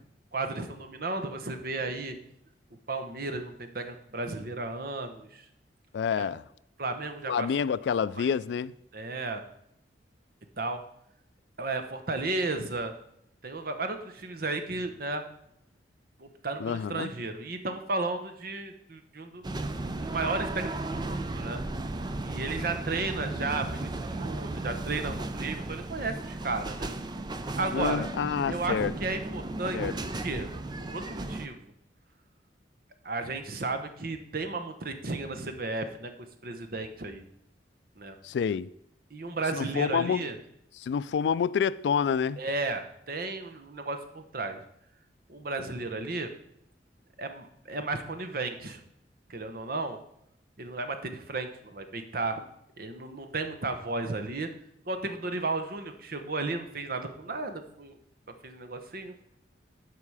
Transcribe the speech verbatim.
quadra estão dominando, você vê aí o Palmeiras não tem técnico brasileiro há anos. É. Flamengo já Flamengo aquela mais, vez, né? É. E tal. É, Fortaleza. Tem vários outros times aí que, né, optaram pelo uhum. estrangeiro. E estamos falando de, de, de um dos maiores técnicos do mundo, né? E ele já treina, já, já treina com o time, então ele conhece os caras, né? Agora, ah, eu certo. acho que é importante, certo. porque, por outro motivo, a gente sabe que tem uma mutretinha na C B F, né, com esse presidente aí, né? Sei. E um brasileiro ali... Mu... Se não for uma mutretona, né? É, tem um negócio por trás. Um brasileiro ali é, é mais conivente, querendo ou não, ele não vai bater de frente, não vai peitar, ele não, não tem muita voz ali. Igual teve o Dorival Júnior, que chegou ali, não fez nada com nada, fez um negocinho.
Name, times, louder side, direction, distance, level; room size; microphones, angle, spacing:
voice 1, 0.3-2.2 2.9-5.4 6.2-6.3 6.8-7.5 8.2-8.3 8.9-9.4 10.6-10.8 11.6-12.9 13.4-15.2 16.2-19.4 19.9-21.6 22.2-23.9 24.2-26.9 27.6-28.0 28.4-29.8 30.2-30.5 30.8-31.7 33.0-36.1 36.4-37.3 38.0-38.1 39.1-40.3 42.4-44.6 45.3-46.3 47.2-48.8 49.3-50.0 50.6-52.4 52.8-54.5 54.9-58.0 58.4-59.1, right 3 dB, 55° right, 0.9 m, -34 dB
voice 2, 5.9-6.4 7.3-8.7 16.6-17.1 27.7-28.9 29.7-29.9 38.2-38.7 39.5-40.2 40.8-42.4, left 7 dB, 75° left, 0.3 m, -28 dB
sound 1, 19.4-31.5, right 2 dB, 25° right, 0.5 m, -35 dB
13.0 x 4.8 x 4.8 m
head